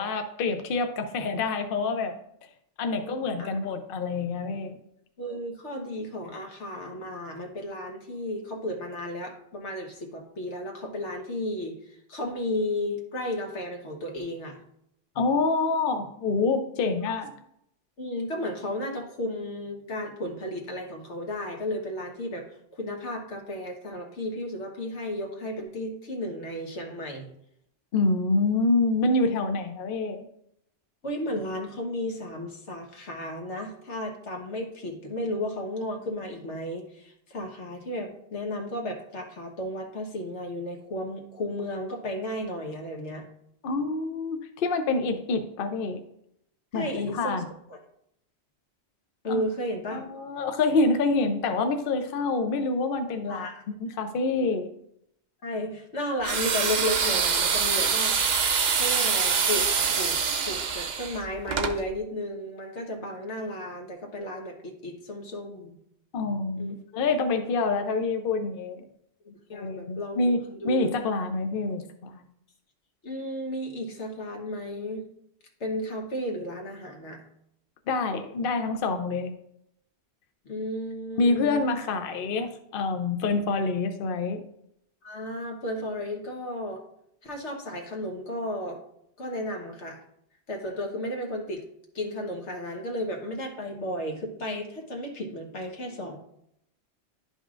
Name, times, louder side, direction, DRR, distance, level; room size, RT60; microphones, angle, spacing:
voice 1, 0.0-2.2 2.8-4.8 15.2-17.3 27.9-30.2 43.6-46.0 46.7-47.5 49.3-49.4 49.9-54.7 66.1-68.9 69.5-72.2 77.9-79.3 81.2-84.4, left 3 dB, 55° left, 7 dB, 0.8 m, -27 dB
voice 2, 2.9-3.5 5.2-14.6 16.8-17.2 18.0-27.3 31.0-43.3 46.7-47.4 47.7-47.8 49.2-50.0 53.3-53.6 55.4-58.2 58.7-60.2 60.4-65.7 66.6-66.8 69.2-70.2 70.6-70.9 73.0-75.1 75.6-77.2 80.4-81.7 85.0-86.8 87.2-88.8 89.2-90.0 90.5-91.6 91.9-96.2, left 1 dB, 85° left, 2 dB, 1.5 m, -34 dB
sound 1, 56.2-61.8, right 6 dB, 50° right, 0.6 m, -25 dB
11.0 x 5.4 x 2.5 m, 0.75 s
omnidirectional pair, 1.2 m